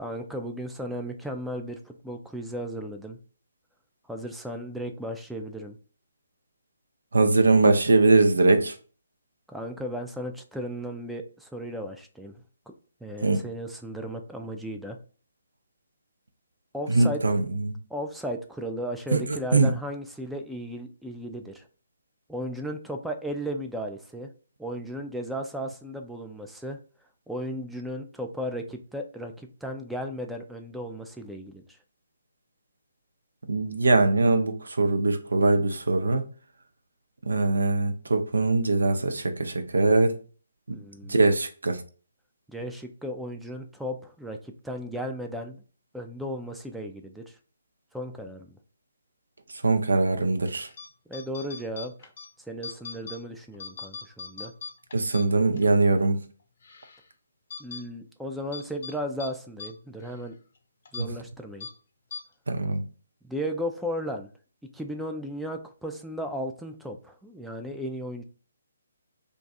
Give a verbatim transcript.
Kanka bugün sana mükemmel bir futbol quiz'i hazırladım. Hazırsan direkt başlayabilirim. Hazırım, başlayabiliriz direkt. Kanka ben sana çıtırından bir soruyla başlayayım. Ku- Ee, Hı, seni ısındırmak amacıyla. hı, Offside, tamam. offside kuralı aşağıdakilerden hangisiyle ilgili, ilgilidir? Oyuncunun topa elle müdahalesi, oyuncunun ceza sahasında bulunması, oyuncunun topa rakipte, rakipten gelmeden önde olması ile ilgilidir. Yani bu soru bir kolay bir soru. Ee, topun cezası şaka şaka. Hmm. C şıkkı. C şıkkı oyuncunun top rakipten gelmeden önde olmasıyla ilgilidir. Son kararım. Son kararımdır. Ve doğru cevap. Seni ısındırdığımı düşünüyorum kanka şu anda. Isındım, yanıyorum. Hmm, o zaman seni biraz daha ısındırayım. Dur hemen zorlaştırmayayım. Tamam. Diego Forlan iki bin on Dünya Kupası'nda altın top yani en iyi oyuncu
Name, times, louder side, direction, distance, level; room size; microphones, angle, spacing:
voice 1, 0.0-3.2 4.1-5.8 9.5-12.7 13.0-15.0 16.7-17.2 17.9-21.7 22.3-24.3 24.6-26.8 27.3-31.6 40.7-41.2 42.5-45.6 45.9-47.4 47.9-48.6 51.1-52.1 52.5-54.5 57.6-60.3 60.9-61.7 63.2-64.3 64.6-68.2, equal, ahead, 0.4 m, -35 dB
voice 2, 7.1-8.7 13.2-13.4 16.9-17.7 19.1-19.2 19.5-19.7 33.5-36.2 37.3-40.1 40.7-40.8 41.1-41.8 49.6-50.7 54.9-56.2 61.0-61.1 62.5-62.8, right 3 dB, 75° right, 0.5 m, -22 dB
sound 1, 50.7-50.9 51.1-52.3 52.6-53.2 53.5-55.7 56.1-56.2 56.6-57.0 57.5-57.8 58.5-58.9 59.2-59.3 59.6-59.7 60.0-60.2 60.9-61.1 61.6-61.7 62.1-62.2, left 4 dB, 50° left, 0.5 m, -39 dB
2.5 x 2.3 x 3.9 m
figure-of-eight pair, 140°, 0 cm